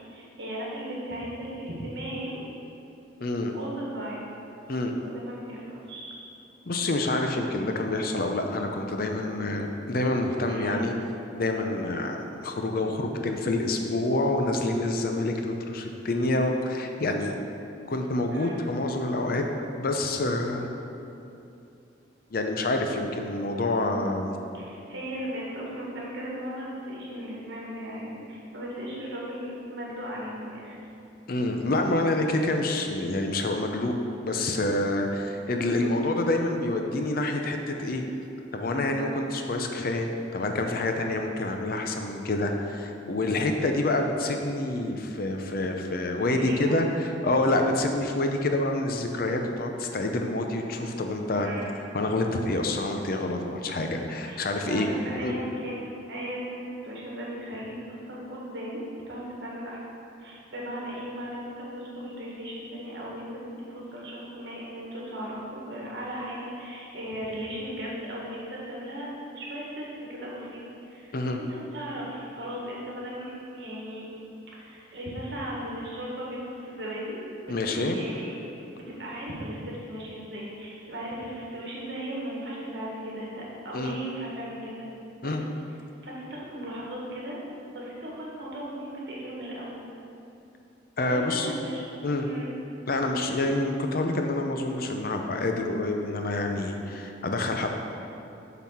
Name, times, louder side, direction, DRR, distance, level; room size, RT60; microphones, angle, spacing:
voice 1, 0.1-2.4 3.5-4.2 5.0-6.1 10.4-10.8 18.3-18.6 24.5-30.8 38.7-39.0 46.3-46.7 51.3-51.7 54.2-59.8 60.2-69.1 69.3-74.1 74.5-78.3 78.7-84.9 85.2-85.3 86.0-87.4 87.7-89.9 91.0-91.9 92.2-92.5, equal, 65° right, -5 dB, 1.6 m, -37 dB
voice 2, 3.2-3.6 4.7-4.9 6.7-10.9 11.4-17.3 17.9-19.4 19.8-20.7 22.3-24.4 31.3-34.0 34.2-38.0 38.5-51.5 51.9-54.9 55.2-55.4 71.1-71.4 77.5-78.0 83.7-84.0 85.2-85.4 91.0-91.5 92.0-92.3 92.9-97.7, left 2 dB, 50° left, 4 dB, 0.6 m, -27 dB
7.3 x 4.1 x 5.6 m, 2.7 s
head